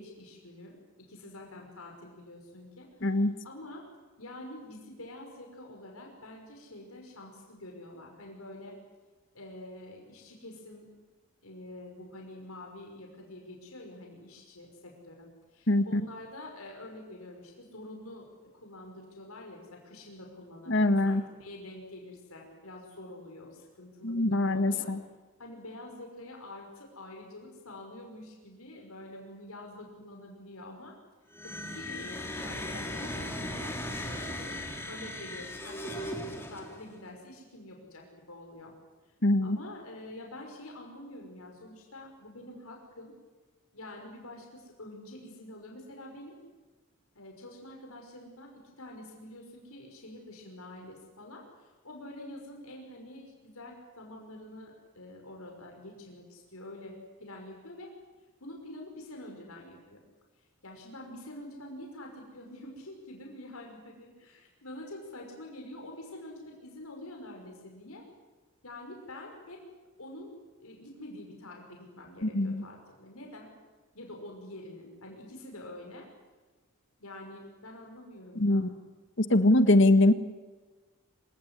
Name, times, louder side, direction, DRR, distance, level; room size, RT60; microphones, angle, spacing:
voice 1, 0.0-3.1 3.4-3.8 4.2-8.8 9.3-10.9 11.4-24.9 25.4-30.9 31.4-34.6 34.9-38.7 39.4-43.1 43.7-46.4 47.1-48.5 48.8-57.9 58.4-60.0 60.6-68.0 68.6-69.6 70.0-73.5 73.9-76.1 77.0-78.7, left 1 dB, 90° left, 1 dB, 5.8 m, -46 dB
voice 2, 3.0-3.4 15.7-16.0 20.7-21.2 24.0-25.0 39.2-39.6 72.2-72.6 78.4-78.7 79.2-80.1, left 1 dB, 55° left, 11 dB, 1.7 m, -23 dB
sound 1, 31.3-37.0, left 1 dB, 10° left, 3.0 m, -38 dB
27.0 x 17.5 x 10.0 m, 1.3 s
head